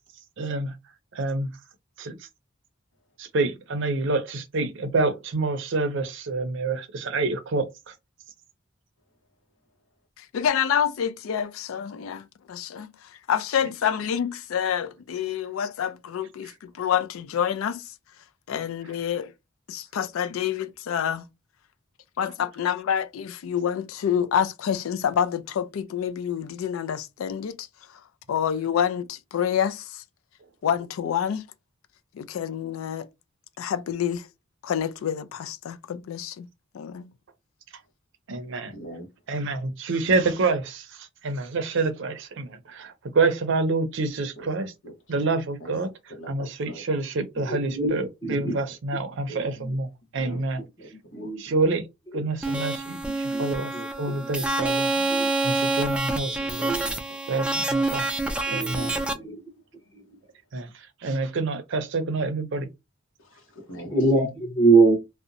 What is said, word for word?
um, um, to speak. I know you'd like to speak about tomorrow's service, uh, Mira. It's at eight o'clock. You can announce it, yeah. So yeah, that's sure. I've shared some links, uh, the WhatsApp group, if people want to join us, and uh, Pastor David's uh, WhatsApp number if you want to ask questions about the topic. Maybe you didn't understand it, or you want prayers one to one. You can uh, happily connect with the pastor. God bless you. Amen. Amen. Amen. Amen. Should we share the grace? Amen. Let's share the grace. Amen. The grace of our Lord Jesus Christ, the love of God, and the sweet fellowship of the Holy Spirit be with us now and forevermore. Amen. Surely goodness and mercy shall follow us all the days of our life. We shall dwell in the house of the Lord. Amen. Amen. Amen. Good night, Pastor. Good night, everybody. Good night, everyone.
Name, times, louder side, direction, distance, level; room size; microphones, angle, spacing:
voice 1, 0.4-0.8 1.1-1.5 2.0-2.2 3.2-7.9 16.4-16.5 38.3-38.7 39.3-44.7 45.1-45.9 46.3-50.6 51.4-51.9 52.1-53.7 54.0-54.9 55.4-56.7 57.3-58.0 58.5-58.9 60.5-62.7, right 3 dB, 65° right, 0.5 m, -27 dB
voice 2, 10.2-17.9 18.5-19.3 19.7-21.3 22.2-28.0 28.3-29.0 29.3-30.0 30.6-31.4 32.1-33.1 33.6-34.3 34.6-36.5 36.7-37.1, left 8 dB, 85° left, 0.4 m, -27 dB
voice 3, 38.6-39.1 44.4-44.5 44.8-44.9 45.6-45.7 46.1-46.8 47.7-47.8 48.4-48.8 49.3-49.4 49.7-49.8 50.1-50.4 50.8-51.3 52.5-52.6 56.2-56.5 57.8-58.2 58.8-59.4 63.2-63.9, right 1 dB, 65° left, 1.0 m, -43 dB
voice 4, 47.4-47.9 48.2-48.6 49.6-49.7 51.1-51.7 53.1-53.4 53.7-54.3 55.1-55.3 56.7-56.9 57.3-57.4 58.5-59.4 59.9-60.0 63.9-64.9, right 3 dB, 20° left, 1.0 m, -24 dB
sound 1, 52.4-59.1, right 2 dB, 5° right, 0.3 m, -27 dB
2.7 x 2.1 x 2.5 m
head